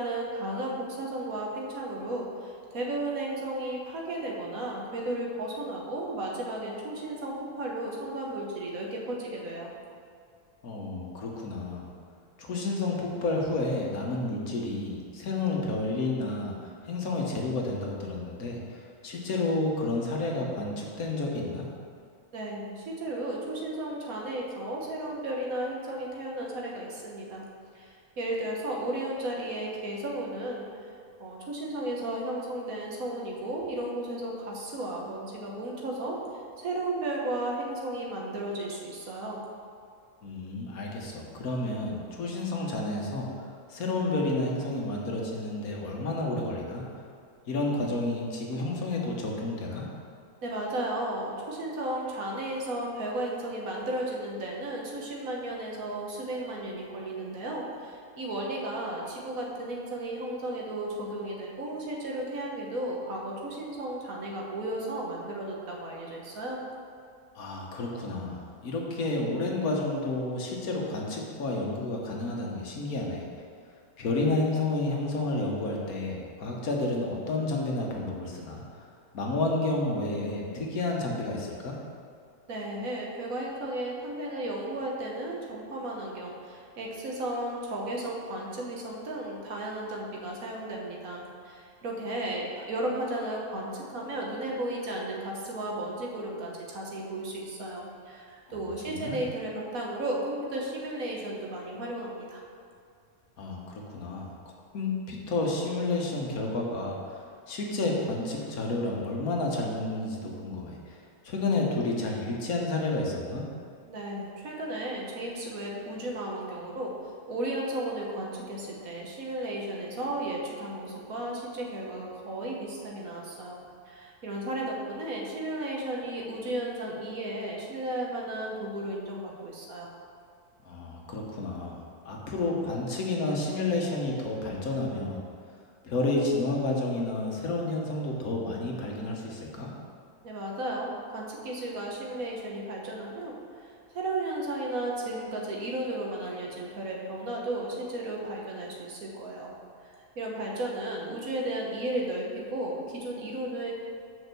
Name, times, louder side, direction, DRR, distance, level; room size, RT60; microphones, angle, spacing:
voice 1, 0.0-9.7 22.3-27.4 27.7-30.9 31.2-36.2 36.6-39.4 47.8-47.9 50.4-66.6 82.5-102.4 113.8-116.9 117.3-129.9 140.2-149.5 149.8-153.8, right 1 dB, 75° right, -2 dB, 1.7 m, -34 dB
voice 2, 10.6-11.9 12.4-21.7 40.2-46.8 47.5-49.9 67.3-73.3 74.0-78.9 79.1-81.8 98.9-99.2 103.4-111.0 111.2-113.4 130.6-131.8 132.0-135.2 135.8-139.7, left 2 dB, 85° left, -1 dB, 1.6 m, -30 dB
6.4 x 5.0 x 6.8 m, 2.3 s
omnidirectional pair, 1.5 m